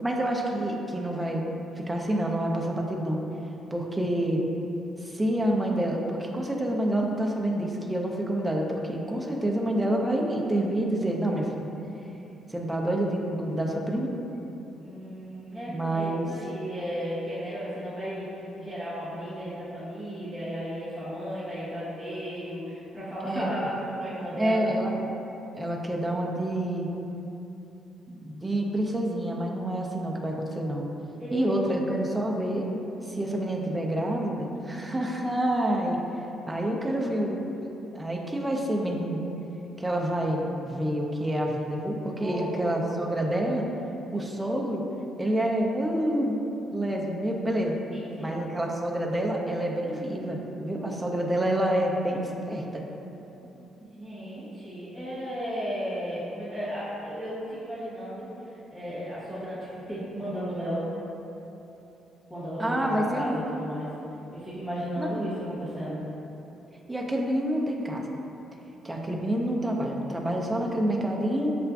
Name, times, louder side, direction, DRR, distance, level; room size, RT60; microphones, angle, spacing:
voice 1, 0.0-1.4 1.8-3.2 3.7-4.4 5.0-11.7 12.5-14.1 15.7-16.3 23.2-23.5 24.3-25.2 25.5-26.9 28.1-30.9 31.3-32.7 33.1-36.0 36.5-39.2 39.8-43.7 44.1-44.8 45.2-47.7 48.2-52.8 62.6-63.4 65.0-65.3 66.9-68.0 68.8-71.6, right 1 dB, 10° right, 0 dB, 0.4 m, -28 dB
voice 2, 14.8-24.6 31.2-31.5 33.2-33.3 34.7-35.0 42.2-42.8 47.9-48.4 53.4-53.5 53.8-58.3 58.7-60.8 62.3-63.9 64.3-66.0, equal, 10° left, -13 dB, 0.7 m, -34 dB
6.6 x 2.4 x 2.3 m, 3.0 s
cardioid pair, 150°, 0 cm